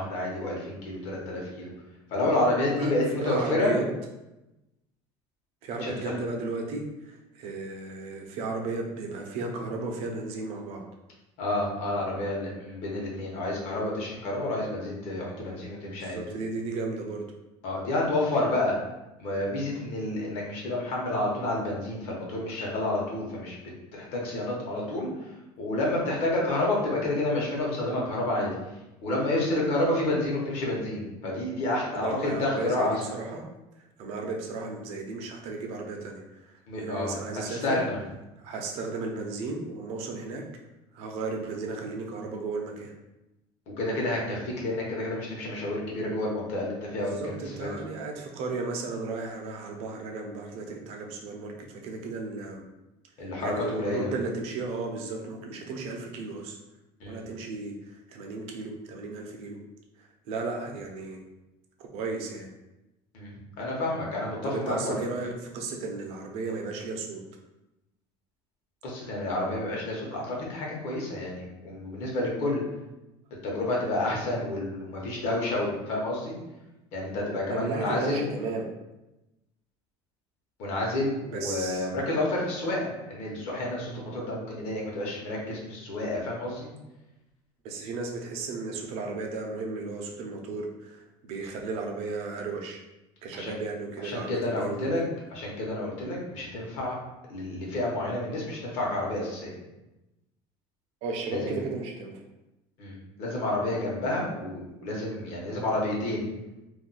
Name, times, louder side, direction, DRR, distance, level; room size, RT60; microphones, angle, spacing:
voice 1, 0.0-1.7 2.1-3.7 5.8-5.9 11.4-16.2 17.6-18.8 19.2-23.6 23.9-28.5 29.0-32.9 36.7-37.1 37.5-38.0 43.8-47.7 53.2-54.1 57.0-57.2 63.1-63.3 63.6-64.4 64.6-65.0 68.8-72.6 73.4-76.4 76.9-78.2 80.6-86.7 93.3-93.5 94.0-95.0 95.3-97.0 97.3-99.5 101.4-101.6 102.8-106.3, left 1 dB, 55° left, -3 dB, 1.0 m, -29 dB
voice 2, 2.7-3.9 5.6-10.8 16.0-17.3 31.9-33.4 33.7-37.8 38.4-40.4 40.9-42.9 47.0-52.6 53.2-56.6 57.1-59.6 60.0-61.2 61.9-62.5 64.4-67.2 77.5-78.7 81.3-81.9 87.6-92.8 93.2-95.1 101.0-102.2, right 3 dB, 60° right, 1 dB, 0.6 m, -34 dB
2.5 x 2.2 x 4.0 m, 0.98 s
cardioid pair, 160°, 12 cm